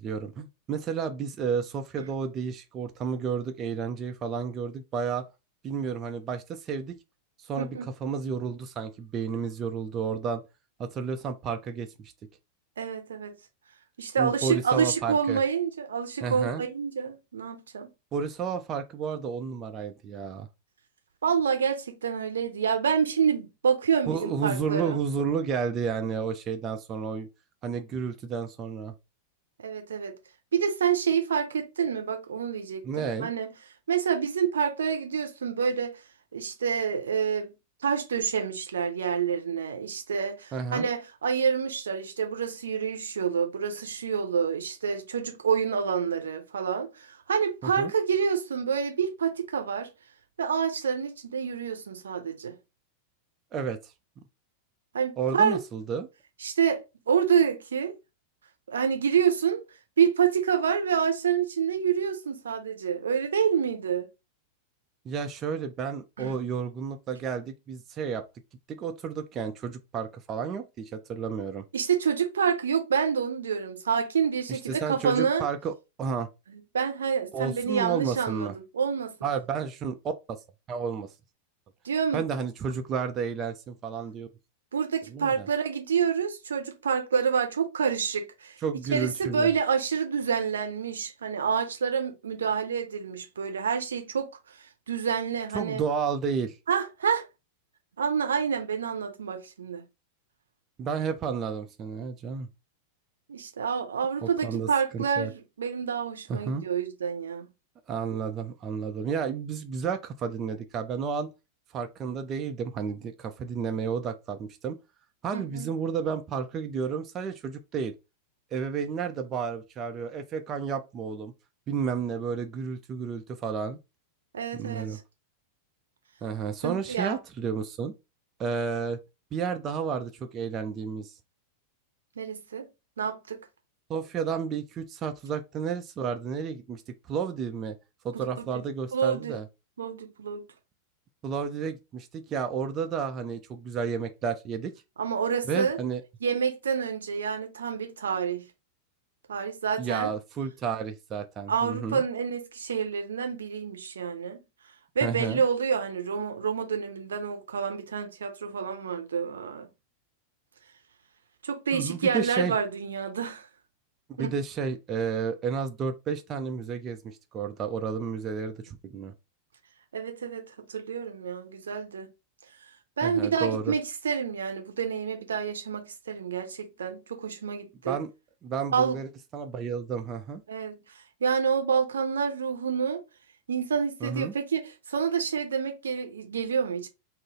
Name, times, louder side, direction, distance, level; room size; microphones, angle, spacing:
voice 1, 0.0-5.2 5.6-7.0 7.4-10.4 10.8-12.1 14.2-15.4 16.2-16.6 18.1-20.5 24.1-27.3 27.6-28.9 32.8-33.3 40.5-40.9 47.6-47.9 53.5-53.9 55.2-56.1 65.1-68.2 68.7-71.6 74.5-76.3 77.3-78.5 79.2-80.1 80.7-81.1 82.1-84.3 85.1-85.5 88.6-89.5 95.5-96.6 100.8-102.5 104.2-104.7 104.9-105.3 106.3-106.6 107.9-111.3 111.7-114.8 115.2-117.9 118.5-121.3 121.7-123.8 124.5-125.0 126.2-127.9 128.4-129.0 129.3-131.1 133.9-136.8 137.1-137.7 138.0-139.5 141.2-144.7 145.4-146.0 149.8-152.0 155.0-155.4 161.7-162.5 164.1-169.1 173.0-173.7 177.9-178.1 178.4-180.4 184.0-184.3, right 6 dB, 30° right, 0.5 m, -31 dB
voice 2, 12.8-13.3 14.0-17.9 21.2-25.0 29.6-30.1 30.5-33.5 33.9-35.9 36.3-37.5 37.8-49.9 50.4-52.5 54.9-55.6 56.4-56.8 57.1-57.9 58.7-59.6 60.0-64.1 66.2-66.3 71.7-75.4 76.5-79.2 81.8-82.2 84.7-88.6 88.9-95.8 96.7-97.2 98.0-99.8 103.3-107.5 115.3-115.7 124.3-125.0 126.6-127.2 132.2-132.7 133.0-133.4 138.1-138.6 138.9-139.4 139.8-140.5 145.0-145.8 146.2-148.4 149.3-150.1 151.5-154.4 154.9-159.7 161.4-163.5 164.2-164.3 169.9-172.1 173.0-178.0 178.7-179.0 180.5-180.8 181.2-183.0 183.5-186.9, right 7 dB, 70° right, 0.7 m, -28 dB
3.7 x 2.0 x 3.9 m
figure-of-eight pair, 90°, 0 cm